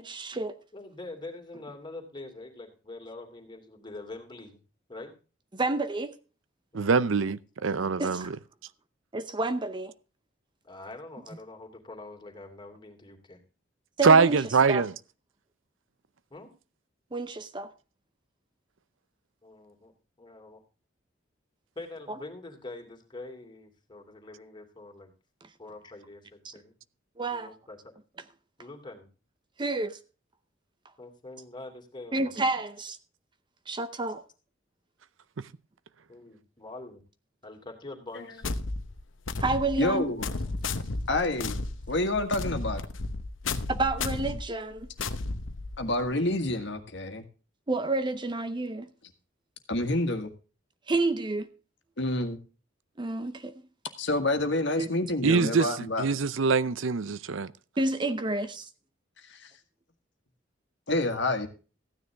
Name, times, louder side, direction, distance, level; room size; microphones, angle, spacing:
voice 1, 0.0-0.6 5.5-6.1 8.0-8.3 9.1-9.9 14.0-14.4 14.7-14.8 17.1-17.7 26.4-26.5 27.2-27.5 29.6-30.0 32.1-33.0 33.7-34.2 39.4-40.1 43.7-44.9 47.7-48.9 50.9-51.5 53.0-53.5 54.8-54.9 55.4-55.6 57.8-58.6, right 2 dB, 25° right, 0.7 m, -29 dB
voice 2, 0.7-4.6 4.9-5.1 6.7-7.3 10.6-13.4 16.3-16.5 19.4-19.9 20.2-20.6 21.8-25.1 25.6-26.8 27.3-27.9 28.6-29.1 29.6-29.7 31.0-32.3 36.1-37.0 37.4-38.5, left 2 dB, 25° left, 2.7 m, -44 dB
voice 3, 6.7-8.4 14.0-14.9 35.4-35.5 55.2-57.5, right 5 dB, 85° right, 0.6 m, -23 dB
sound 1, 38.4-46.1, left 3 dB, 85° left, 1.0 m, -33 dB
voice 4, 39.8-40.3 41.1-41.6 41.9-42.8 45.8-47.3 49.7-50.3 52.0-52.4 54.0-56.1 60.9-61.5, left 2 dB, 65° left, 1.7 m, -28 dB
15.0 x 9.9 x 3.4 m
head